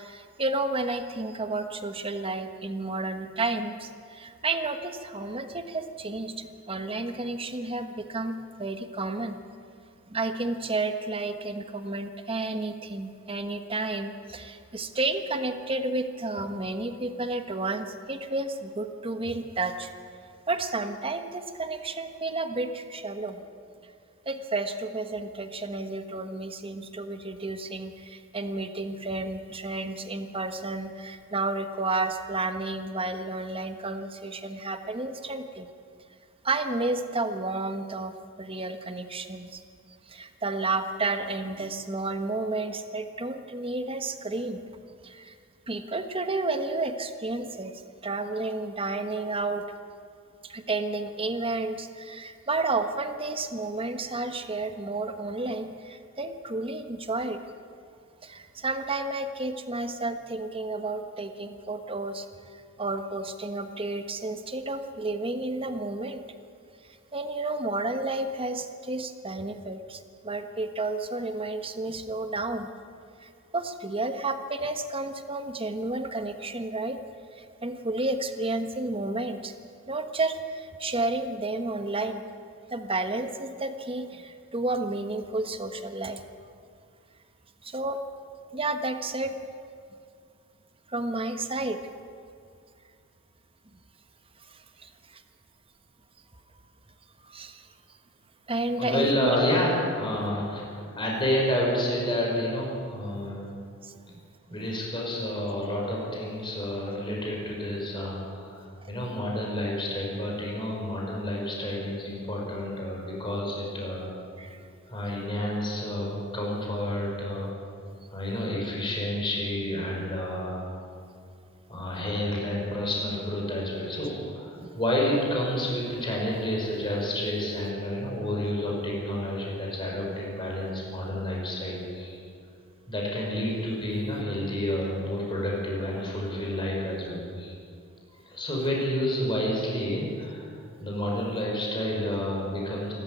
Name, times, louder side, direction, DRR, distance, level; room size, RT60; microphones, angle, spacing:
voice 1, 0.0-9.4 10.1-19.9 20.5-23.4 24.2-35.7 36.4-39.6 40.1-44.6 45.0-45.3 45.7-49.6 50.4-57.4 58.2-62.3 62.5-66.2 67.1-72.7 73.2-77.0 77.3-79.5 79.9-82.2 82.7-86.2 87.6-88.0 88.5-89.4 90.9-91.8 94.5-95.2 97.2-97.7 98.5-99.4 103.8-104.2 104.5-104.8 114.4-114.6 124.6-124.7, right 2 dB, 25° right, 8 dB, 1.3 m, -31 dB
voice 2, 98.8-103.6 104.5-114.1 114.9-117.5 118.1-120.8 121.7-132.2 132.9-137.5 138.3-140.5 140.8-142.9, left 1 dB, 25° left, -2 dB, 5.7 m, -30 dB
27.5 x 13.0 x 9.4 m, 2.3 s
head